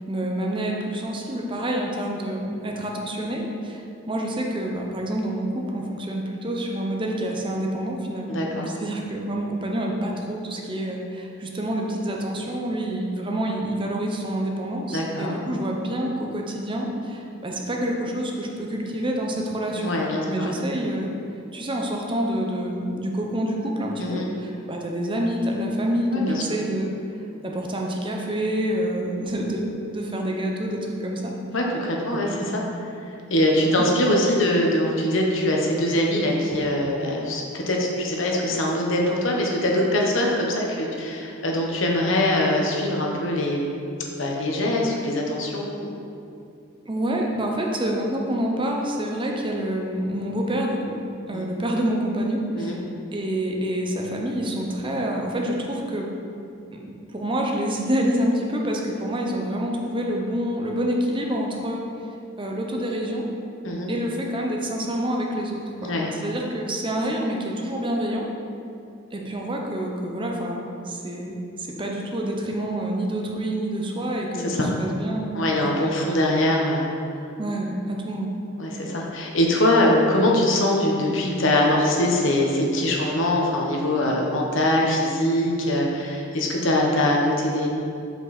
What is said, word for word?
me m'amener à être plus sensible. Pareil en termes de être attentionnée. Moi je sais que, bah, par exemple dans mon couple, on fonctionne plutôt sur un modèle qui est assez indépendant finalement. D'accord. C'est-à-dire que moi mon compagnon aime pas trop tout ce qui est, heu, justement les petites attentions. Lui, il vraiment il il valorise son indépendance et du coup je D'accord. vois bien qu'au quotidien, bah, c'est pas quelque chose que je peux cultiver dans cette relation. Ouais, bien Mais sûr. j'essaye, heu, tu sais en sortant de de du cocon du couple un petit Mmh peu, mh. bah, tu as des amis, tu as de la famille, Ouais, donc bien sûr. j'essaie de d'apporter un petit café, heu, de de de faire des gâteaux, des trucs comme ça. Ouais, concrètement, ouais, c'est ça et heu, tu t'inspires aussi de de tu disais que tu as ces deux amis là qui, heu, bah, s peut-être, je sais pas, est-ce que c'est un modèle pour toi? Mais est-ce que tu as d'autres personnes comme ça que t heu, dont tu aimerais, heu, suivre un peu les, mmh, bah, les gestes ou les attentions? Ouais, bah, en fait, heu, maintenant qu'on en parle, c'est vrai qu'il y a le mon beau-père du coup, heu, le père de mon compagnon Mmh mh. et et sa famille, ils sont très, heu en fait je trouve que, mmh, pour moi je les idéalise un petit peu parce que pour moi ils ont vraiment trouvé le bon le bon équilibre entre, heu, l'autodérision Mmh et mh. le fait quand même d'être sincèrement avec les autres, quoi. Ouais. C'est-à-dire que c'est un rire mais qui est toujours bienveillant et puis on voit que que voilà, enfin, c'est c'est pas du tout au détriment, heu, ni d'autrui ni de soi et que C'est tout ça. se passe bien Ouais, il y a un avec, bon heu fond derrière, heu ouais, à tout moment. Ouais, c'est ça et toi, heu, comment tu te sens du depuis que tu as amorcé ces ces petits changements, enfin au niveau, heu, mental, physique, heu, est-ce que tu as tu as noté des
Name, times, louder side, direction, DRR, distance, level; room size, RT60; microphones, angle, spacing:
voice 1, 0.1-8.4 8.8-21.1 21.5-26.9 27.4-31.3 32.3-32.5 33.8-33.9 46.8-51.0 51.3-52.8 53.1-56.1 56.7-61.8 62.4-63.3 63.9-68.3 69.1-71.4 71.7-74.5 74.8-75.7 77.4-78.3, right 1 dB, 25° right, 0 dB, 0.7 m, -27 dB
voice 2, 8.3-8.7 14.9-15.4 19.7-20.5 24.0-24.3 26.1-26.4 31.5-32.6 33.3-43.8 44.2-46.0 51.3-51.5 52.5-52.8 63.6-63.9 65.8-66.1 74.4-74.7 75.3-76.9 78.6-87.7, left 1 dB, 65° left, -1 dB, 1.1 m, -23 dB
7.5 x 5.4 x 4.2 m, 2.6 s
head